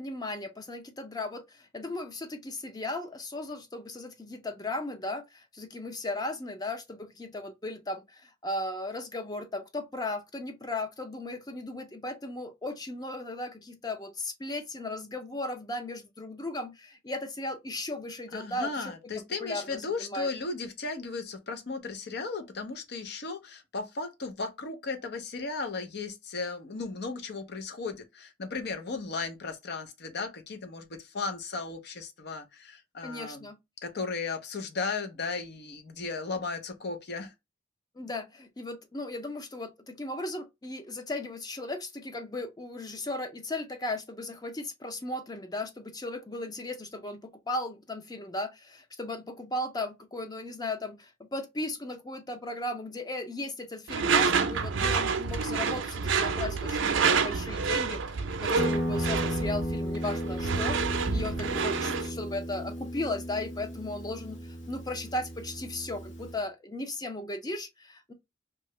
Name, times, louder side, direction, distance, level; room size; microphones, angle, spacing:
voice 1, 0.0-20.3 33.0-33.6 38.0-68.1, left 2 dB, 20° left, 0.6 m, -36 dB
voice 2, 18.3-33.5 33.8-37.3, left 4 dB, 60° left, 0.7 m, -35 dB
Door / Screech, 53.9-62.1, right 5 dB, 75° right, 0.5 m, -28 dB
Guitar, 58.6-66.4, equal, 80° left, 1.1 m, -35 dB
2.8 x 2.4 x 3.1 m
head